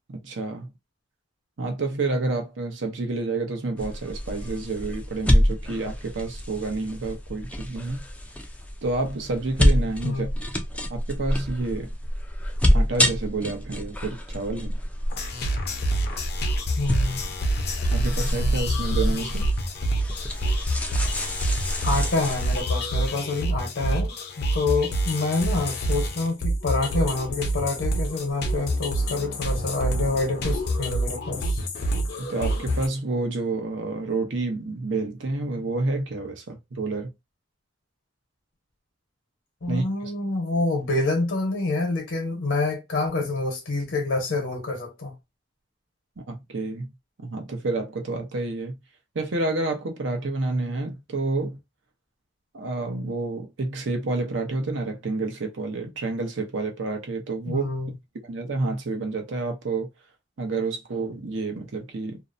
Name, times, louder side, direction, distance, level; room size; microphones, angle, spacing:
voice 1, 0.1-0.7 1.6-8.0 8.8-10.3 10.9-11.9 12.7-14.8 17.9-19.5 32.2-37.1 39.7-40.1 46.2-46.9 47.2-48.8 49.1-51.6 52.5-57.7 58.2-59.9 60.4-62.2, right 3 dB, 75° right, 0.7 m, -29 dB
sound 1, 3.8-22.6, equal, 5° left, 0.3 m, -27 dB
sound 2, 15.1-32.9, right 1 dB, 60° left, 0.6 m, -27 dB
voice 2, 16.8-17.2 21.8-31.6 39.6-45.2 57.5-57.9, left 3 dB, 75° left, 0.9 m, -27 dB
2.6 x 2.1 x 2.5 m
head